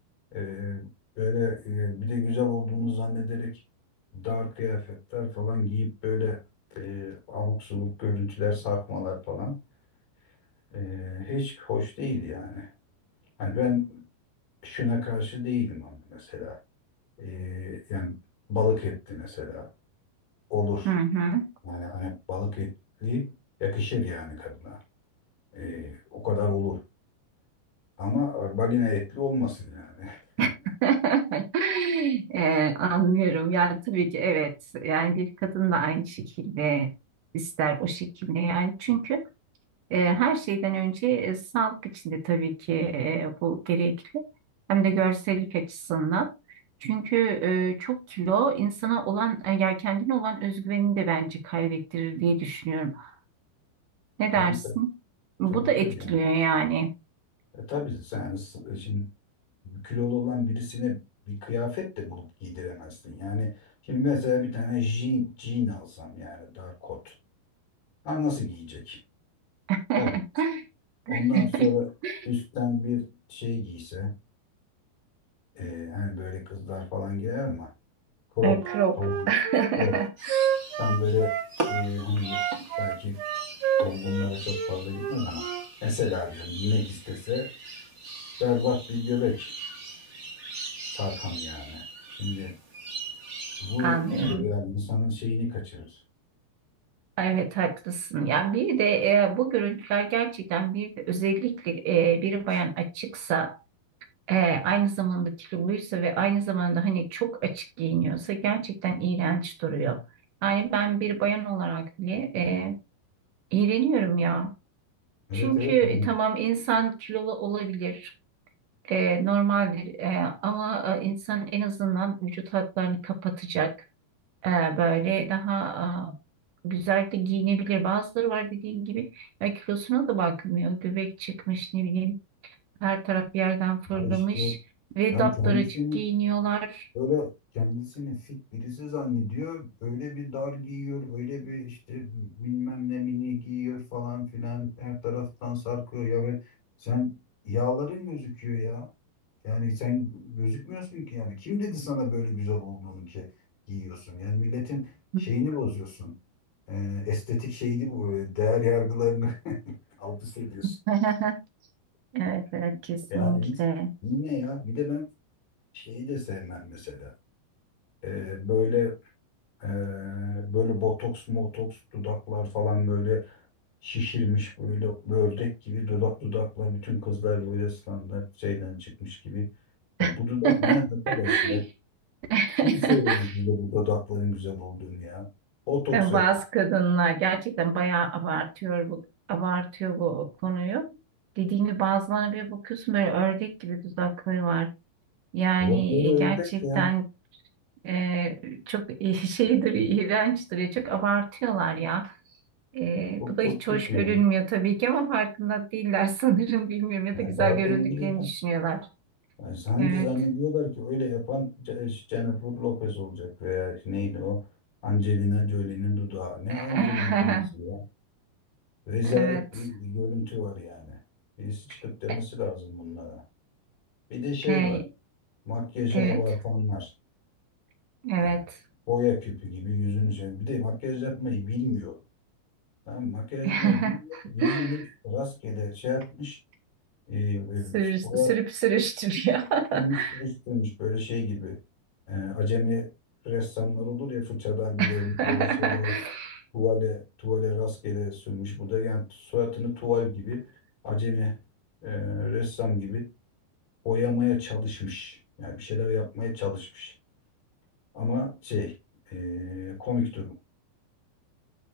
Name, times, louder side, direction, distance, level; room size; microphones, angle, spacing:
voice 1, 0.3-0.9 1.2-3.6 4.1-6.4 6.8-9.6 10.7-12.7 13.4-14.0 14.6-16.6 17.2-18.2 18.5-19.7 20.5-20.9 21.6-22.7 23.0-23.3 23.6-24.8 25.5-26.8 28.0-30.5 54.3-54.7 55.5-56.2 57.5-59.1 59.6-61.0 61.3-67.1 68.0-69.0 70.0-70.2 71.1-71.9 72.3-74.1 75.5-77.7 78.4-78.6 79.0-79.3 79.8-80.0 80.8-81.3 81.7-82.4 82.8-83.2 83.8-85.4 85.8-87.5 88.4-89.5 90.9-91.8 92.1-92.5 93.6-96.0 115.3-116.1 133.9-134.6 135.1-136.0 136.9-146.4 146.8-147.1 147.4-148.9 149.4-153.3 153.7-154.9 155.2-156.1 156.7-160.8 163.1-163.5 164.0-165.0 165.7-167.1 168.0-169.0 169.6-173.4 173.8-179.5 180.0-181.6 182.6-185.3 185.7-186.2 195.6-196.9 203.2-204.2 207.1-208.3 209.4-214.4 214.8-217.8 218.9-221.0 221.4-223.2 224.1-224.8 225.5-226.9 228.2-228.4 228.9-232.0 232.9-236.4 237.1-238.3 239.7-241.6 242.1-242.9 243.2-245.9 246.5-250.4 250.8-251.4 251.8-253.1 253.8-256.9 257.9-258.7 259.1-260.3, left 5 dB, 90° left, 6.7 m, -29 dB
voice 2, 20.9-21.5 30.4-30.5 30.8-36.9 37.3-39.2 39.9-44.3 44.7-46.3 46.8-53.1 54.2-54.9 55.4-56.9 69.7-70.7 71.1-71.7 72.0-72.2 78.4-80.4 93.8-94.4 97.2-103.6 104.3-110.0 110.4-112.8 113.5-114.5 115.3-118.1 118.9-123.7 124.4-126.1 126.6-132.2 132.4-132.5 132.8-134.6 135.0-135.6 135.9-136.9 155.1-155.2 160.9-161.3 162.1-163.9 180.0-180.1 180.4-181.7 182.3-183.3 185.9-189.0 189.3-190.8 191.4-194.7 195.3-197.0 197.8-202.2 202.7-208.9 209.8-210.1 216.5-217.5 219.0-219.4 221.7-221.8 222.1-222.2 224.5-224.9 225.9-226.2 228.0-228.6 233.4-234.0 234.4-234.7 237.7-240.2 244.8-246.4, right 7 dB, 70° right, 2.4 m, -26 dB
Wind instrument woodwind instrument, 78.6-81.9 82.3-85.7, right 10 dB, 85° right, 2.9 m, -29 dB
sound 1, 80.2-94.4, right 3 dB, 50° right, 0.8 m, -40 dB
14.0 x 5.0 x 2.6 m
omnidirectional pair, 4.5 m